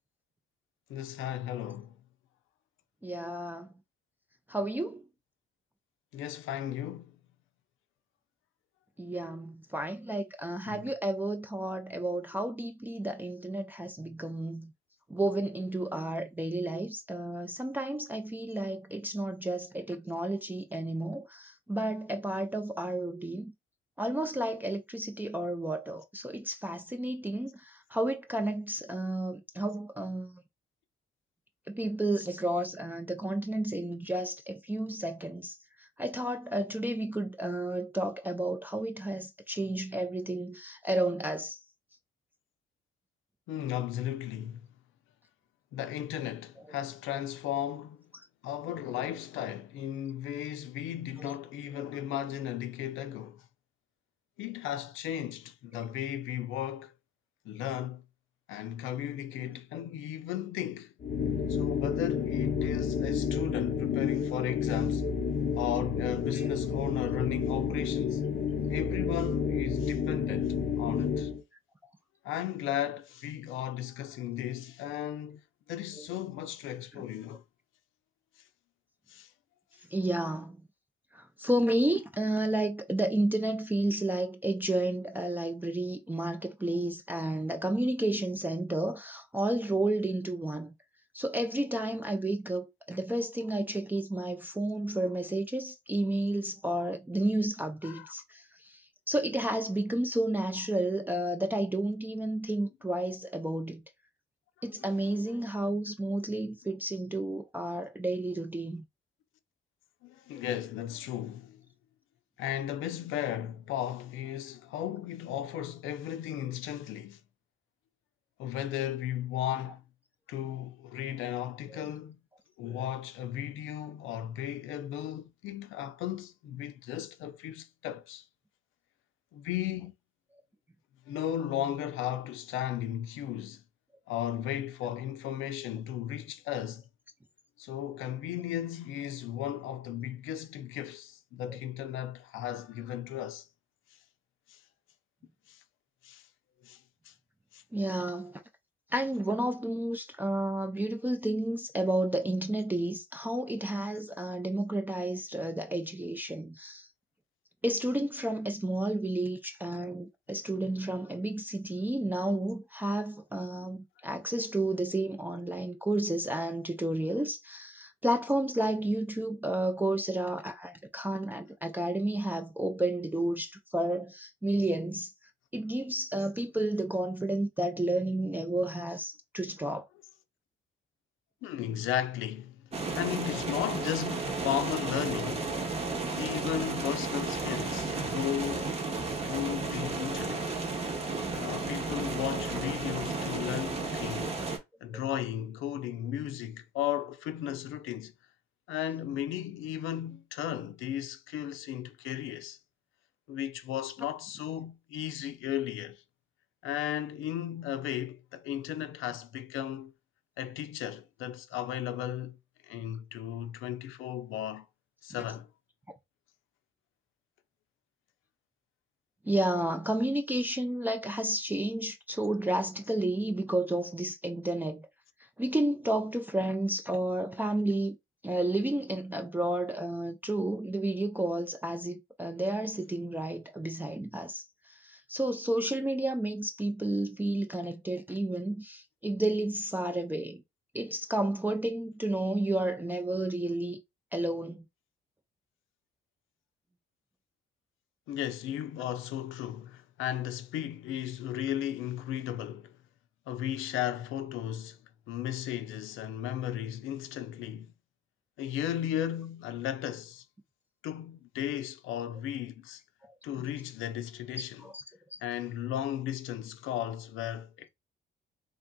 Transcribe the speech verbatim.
Yes, hi, hello. Yeah. How are you? Yes, fine, you? Yeah, I'm fine. Like, uh, have you ever thought about how deeply the internet has become woven into our daily lives? Uh, sometimes I feel like it's not just a technology anymore, but a part of our routine, almost like electricity or water. So it's fascinating how it connects, uh, how uh, people across uh, the continents in just a few seconds. I thought uh, today we could uh, talk about how it has changed everything around us. Hmm, absolutely. The internet has transformed our lifestyle in ways we did not even imagine a decade ago. It has changed the way we work, learn, and communicate, and even think. So, whether it is a student preparing for exams or a business owner running operations, everyone is dependent on it. I'm glad we are discussing this, and there is so much to explore, you know. Yeah. For me, uh, like the internet feels like a giant uh, library, marketplace, and a communication center all rolled into one. So every time I wake up, the first thing I check is my phone for messages, emails, or the news updates. So it has become so natural uh, that I don't even think twice about it. It's amazing how smoothly it fits into our daily routine. Yes, that's true. And the best pair part is how it offers everything instantly. Whether we want to read an article, watch a video, or pay a bill, it happens with just a few steps. We no longer have to stand in queues or wait for information to reach us. So convenience is one of the biggest gifts that internet has given to us. Yeah. And one of the most uh, beautiful things about the internet is how it has uh, democratized uh, the education. A student from a small village and a student from a big city now have um, access to the same online courses and tutorials. Platforms like YouTube, uh, Coursera, and Khan Ac- Academy have opened the doors to- for millions. It gives uh, people the confidence that learning never has to stop. Hmm, exactly. And it is not just formal learning, even personal skills grow through the internet. Uh, people watch videos to learn cooking, drawing, coding, music, or fitness routines, and many even turn these skills into careers, which was not so easy earlier. And in a way, the internet has become a teacher that's available into twenty-four bar seven. Yeah, communication like has changed so drastically because of this internet. We can talk to friends or family uh, living in abroad uh, through the video calls as if uh, they are sitting right beside us. So social media makes people feel connected even if they live far away. It's comforting to know you are never really alone. Yes, you are so true. And the speed is really incredible. Uh, We share photos, messages, and memories instantly. Earlier, uh, letters took days or weeks to reach their destination, and long distance calls were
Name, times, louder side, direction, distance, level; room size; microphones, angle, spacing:
voice 1, 0.9-1.9 6.1-7.2 10.7-10.9 43.5-44.7 45.7-48.1 48.4-53.5 54.4-56.9 57.4-58.0 58.5-60.9 61.5-65.1 65.5-68.2 68.7-71.3 72.2-75.4 75.7-77.4 79.1-79.3 97.8-98.1 104.8-104.9 110.0-111.7 112.4-117.2 118.4-119.8 120.3-122.2 122.6-128.3 129.3-129.9 131.1-133.6 134.1-136.9 137.6-143.5 144.5-144.6 145.5-145.6 146.0-146.3 146.6-147.1 147.5-147.6 164.0-164.2 181.4-185.5 186.1-188.7 189.2-190.6 191.3-194.5 194.8-198.1 198.7-202.6 203.3-206.0 206.6-209.9 210.4-212.4 212.6-214.7 215.0-215.5 248.1-252.8 253.3-254.8 255.1-257.7 258.4-260.2 260.8-262.8 263.2-264.7 265.2-267.7, left 11 dB, 90° left, 0.5 m, -35 dB
voice 2, 3.0-3.7 4.5-5.0 9.0-14.7 15.1-23.5 24.0-30.4 31.7-41.6 51.2-51.3 79.9-80.6 81.1-90.7 91.1-98.8 99.1-103.8 104.6-108.8 141.5-141.6 147.7-148.4 148.9-156.9 157.6-175.1 175.5-179.9 219.3-224.9 225.4-228.0 228.2-240.4 240.7-243.8 244.1-244.7 263.4-263.5 264.6-264.8 265.1-265.2, right 1 dB, 10° right, 0.4 m, -31 dB
sound 1, 61.0-71.4, left 7 dB, 45° left, 0.6 m, -30 dB
sound 2, 182.7-194.6, right 3 dB, 30° right, 0.9 m, -33 dB
3.4 x 2.6 x 2.2 m
cardioid pair, 90°, 20 cm